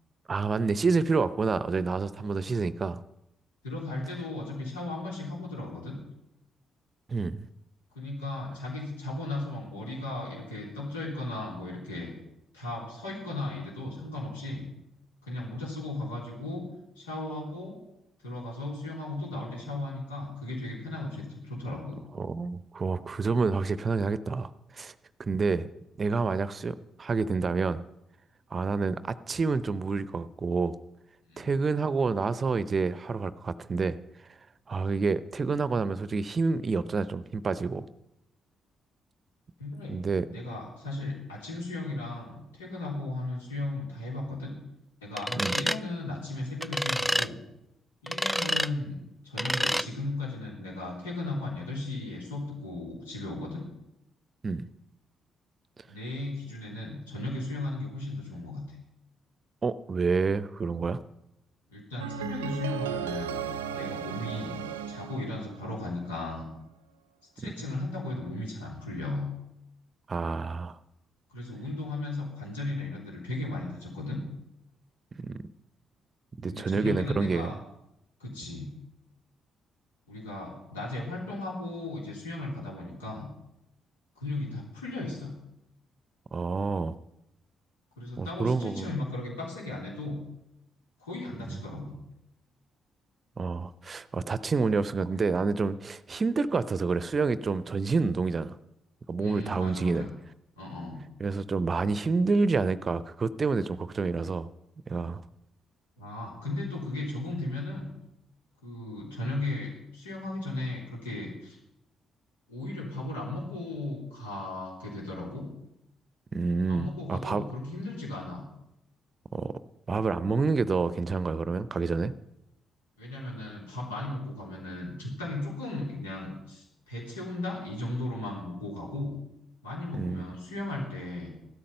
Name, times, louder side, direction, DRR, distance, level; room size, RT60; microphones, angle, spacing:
voice 1, 0.3-3.0 7.1-7.5 22.1-24.9 25.2-25.7 26.0-27.8 28.5-30.7 31.4-34.0 34.7-37.9 39.9-40.4 45.4-45.6 54.4-54.7 59.6-61.0 67.4-67.5 70.1-70.8 75.2-75.4 76.4-77.5 86.3-87.0 88.2-88.9 91.5-91.6 93.4-98.5 99.1-100.1 101.2-104.5 104.9-105.2 116.3-117.4 119.3-119.5 119.9-122.1 129.9-130.3, right 4 dB, 40° right, 16 dB, 0.6 m, -28 dB
voice 2, 2.2-2.5 3.6-6.0 7.9-12.1 12.5-14.6 15.2-16.6 17.0-17.8 18.2-22.0 31.3-31.5 39.6-40.0 40.3-44.5 45.0-47.3 48.0-49.0 49.2-53.7 55.9-58.6 61.7-63.4 63.7-64.5 64.9-66.4 67.4-69.3 71.3-74.2 76.5-77.6 78.2-78.7 80.1-83.3 84.2-85.4 88.0-90.2 91.0-92.0 99.2-100.1 100.6-101.0 106.0-107.9 108.6-111.6 112.5-115.5 116.7-118.4 123.0-129.1 129.6-131.3, left 2 dB, 80° left, -2 dB, 3.5 m, -36 dB
sound 1, 45.2-45.8 46.6-47.3 48.1-48.7 49.4-49.9, equal, 5° right, 0.4 m, -28 dB
sound 2, 62.0-66.1, right 7 dB, 80° right, 0.6 m, -35 dB
15.0 x 12.5 x 5.4 m, 0.87 s
figure-of-eight pair, 40°, 0 cm